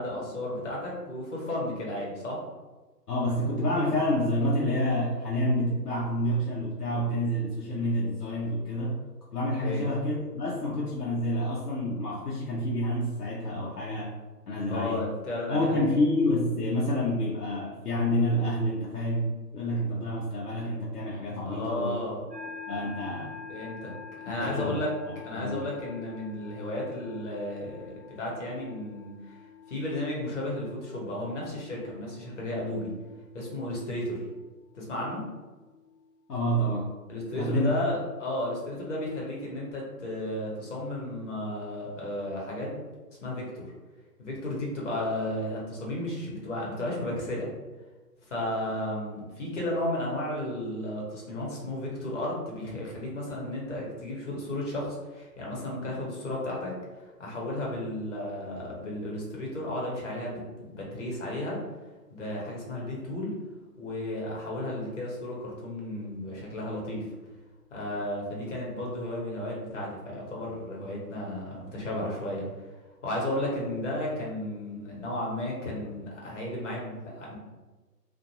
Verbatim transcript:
الصور بتاعتك وفور فن كده عادي، صح؟ اه بس كنت بعمل فعلا ديزاينات اللي هي حاليا بتتباع كوميرشال وبتاع وبتنزل سوشيال ميديا ديزاينز وكده. كنت بعمل حاجات شبه ايه. كده بس ما كنتش بنزلها اصلا، ما اعتقدش كان في بيهانس ساعتها او حاجه انزل عليها. اه تعرف او كان انا. في، بس مثلا بيبقى في عندنا الاهل انت فاهم، يقول لك انت تضيع مستقبلك، انت بتعمل حاجات عبيطه و... اه لا انت فهمتك. انا عايز اقول لك انا عايز اقول لك ان من الهوايات ال- بتاعتي يعني من في برنامج مشابه للفوتوشوب، هو من نفس الشركه من نفس الشركه اللي هي ادوبي، اسمه الستريتور. تسمع عنه؟ اه طبعا الستريتور استخدمته. ده اه الستريتور ده بيخليك ان انت ت- تصمم آه، آه، حاجات اسمها فيكتور. فيكتور دي بتبقى تصاميم مش بتبقى بتبقاش مبكسله. ففي كده نوع من انواع التصميمات اسمه فيكتور ارت، بيخليك مثلا ان انت تجيب شو- صورة شخص. يعني مثلا ممكن اخد الصورة بتاعتك، احولها بال بالالستريتور، اقعد امشي عليها بت- بتريس عليها بحاجة اسمها البين تول، واحولها لكده صورة كرتون بشكلها لطيف. آه فدي كانت برضه هواية من الهوايات بتاعتي، فيعتبر هوايتنا متشابهة شوية. وعايز اقول لك ان ده كان نوعا ما كان هيقلب معايا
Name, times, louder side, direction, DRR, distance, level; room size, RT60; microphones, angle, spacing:
voice 1, 0.0-2.4 9.6-9.9 14.7-15.8 21.4-22.2 23.5-23.9 24.2-24.9 25.2-29.3 29.7-32.9 33.3-34.2 34.7-35.2 37.1-42.8 43.2-43.7 44.2-47.5 48.3-56.8 57.2-61.6 62.1-63.4 63.8-67.1 67.7-72.4 73.0-77.4, left 1 dB, 50° left, -3 dB, 1.1 m, -33 dB
voice 2, 3.1-9.0 9.3-14.2 14.5-15.1 15.5-22.0 22.7-23.4 24.4-24.8 25.0-25.7 36.3-37.0 37.4-37.7, left 1 dB, 65° left, -6 dB, 0.8 m, -28 dB
sound 1, 22.3-36.2, left 5 dB, 5° right, 0.7 m, -47 dB
2.6 x 2.5 x 2.7 m, 1.2 s
figure-of-eight pair, 140°, 48 cm